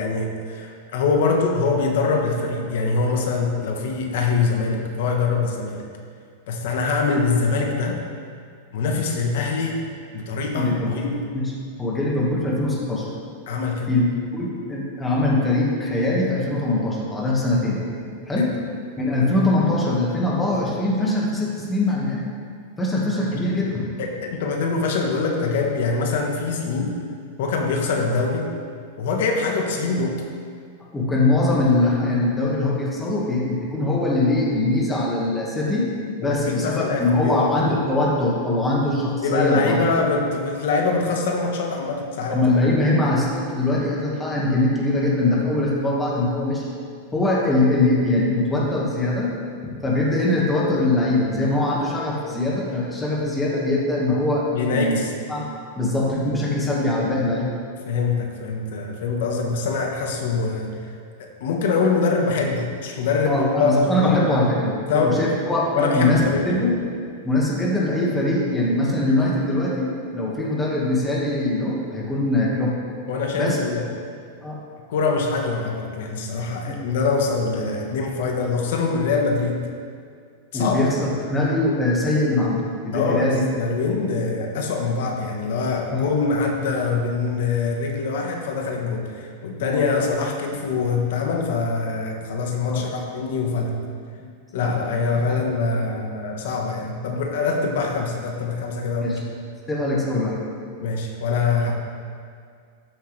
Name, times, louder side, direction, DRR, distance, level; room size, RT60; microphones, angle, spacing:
voice 1, 0.0-5.9 6.5-8.0 8.7-9.8 10.1-11.2 13.5-13.9 18.4-18.5 23.5-23.6 24.0-27.0 27.4-28.5 29.0-30.2 36.2-37.7 39.2-42.4 54.5-55.1 57.9-60.8 61.2-64.3 64.9-65.2 65.7-66.5 73.1-73.9 74.9-79.7 80.5-80.9 82.9-93.8 94.5-99.2 100.8-101.7, left 4 dB, 65° left, 2 dB, 1.2 m, -24 dB
voice 2, 10.5-10.9 11.3-11.5 11.8-13.1 13.9-14.1 14.3-17.8 18.3-18.5 19.0-22.3 22.8-23.9 30.9-35.9 36.2-39.8 42.3-46.6 47.1-49.3 49.6-55.0 55.3-55.5 55.8-57.5 63.3-66.8 67.2-72.7 73.3-73.6 74.4-74.6 76.7-76.8 80.5-83.4 85.9-86.1 89.6-90.1 92.7-92.8 94.5-94.7 95.3-95.4 96.8-96.9 99.0-99.2 99.7-100.4, left 2 dB, 10° left, -4 dB, 1.6 m, -22 dB
13.0 x 8.0 x 3.3 m, 2.2 s
supercardioid pair, 160°, 0 cm